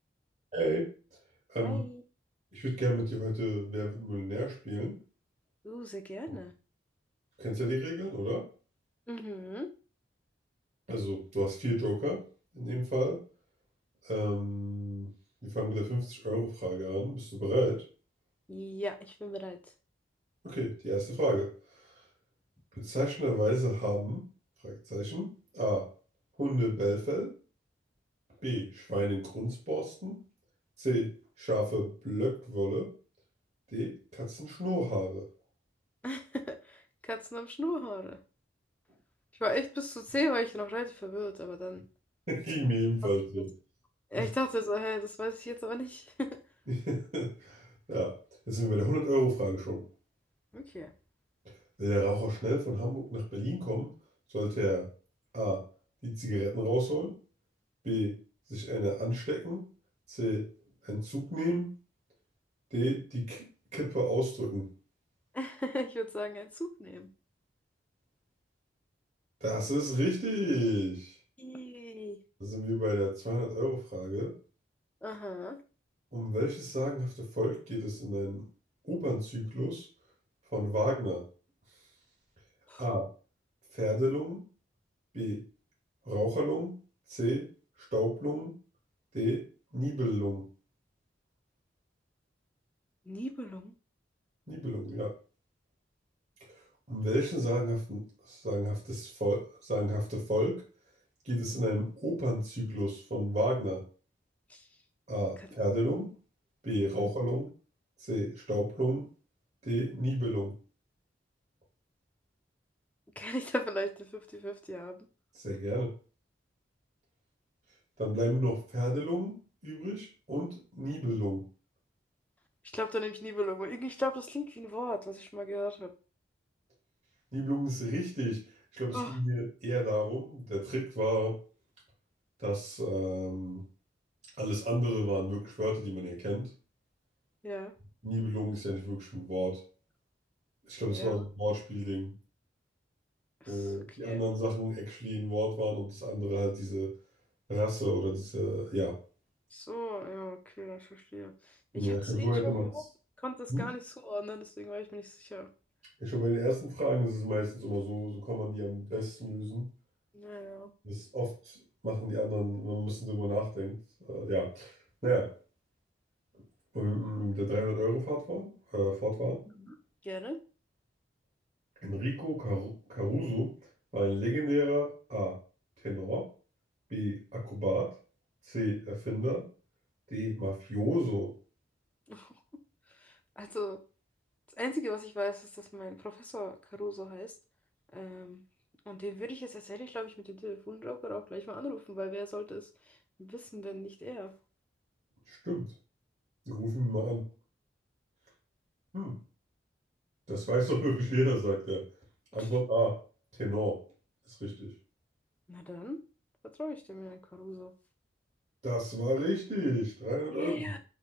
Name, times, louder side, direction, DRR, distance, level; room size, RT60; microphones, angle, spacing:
voice 1, 0.5-0.9 1.5-1.8 2.5-5.0 6.3-6.4 7.4-8.5 10.9-12.2 12.5-13.2 14.0-15.1 15.4-17.8 20.4-21.5 22.8-24.3 24.6-25.9 26.4-27.3 28.4-30.2 30.8-32.9 33.7-35.2 42.3-43.5 44.1-44.3 46.7-47.6 47.9-48.2 48.5-49.8 51.8-53.9 54.3-54.9 55.3-55.6 56.0-57.1 57.8-58.2 58.5-59.6 60.1-60.5 60.8-61.7 62.7-64.7 69.4-71.1 72.4-74.3 76.1-78.5 78.8-79.9 80.5-81.2 82.8-83.1 83.7-84.4 85.1-85.4 86.0-86.8 87.1-87.5 87.9-88.5 89.1-89.5 89.7-90.5 94.5-95.1 96.9-100.6 101.3-103.8 105.1-106.1 106.6-107.5 108.0-109.1 109.6-110.5 115.4-115.9 118.0-121.4 127.3-128.4 128.8-131.4 132.4-133.6 134.4-136.5 138.0-139.6 140.7-142.2 143.5-146.9 147.5-149.0 151.7-152.7 153.5-153.7 156.0-159.7 160.8-161.5 161.8-164.7 165.0-165.3 166.7-169.4 171.8-173.5 173.9-175.4 175.8-176.3 176.9-177.9 178.5-179.4 180.1-181.3 195.3-195.7 196.5-197.3 198.9-199.2 200.3-201.8 202.3-203.0 203.4-203.8 204.4-204.7 208.6-210.7, equal, 40° right, -3 dB, 1.2 m, -32 dB
voice 2, 1.6-2.0 5.6-6.5 9.1-9.7 18.5-19.6 36.0-38.2 39.4-41.8 43.4-43.5 44.1-46.3 50.5-50.9 65.3-67.1 71.4-72.2 75.0-75.6 82.7-82.8 93.1-93.7 104.5-104.6 105.4-105.5 107.0-107.1 113.2-115.1 122.7-125.9 128.9-129.2 137.4-137.7 140.9-141.2 143.4-144.2 149.5-152.8 153.2-155.5 160.1-160.7 169.6-169.7 170.0-170.4 182.1-182.3 183.0-183.8 184.6-187.3 187.9-188.4 188.9-192.7 193.2-194.3 202.4-202.5 205.5-206.0 206.6-207.7 210.3-210.8, left 1 dB, 10° left, 5 dB, 0.3 m, -37 dB
4.0 x 3.2 x 2.4 m, 0.36 s
head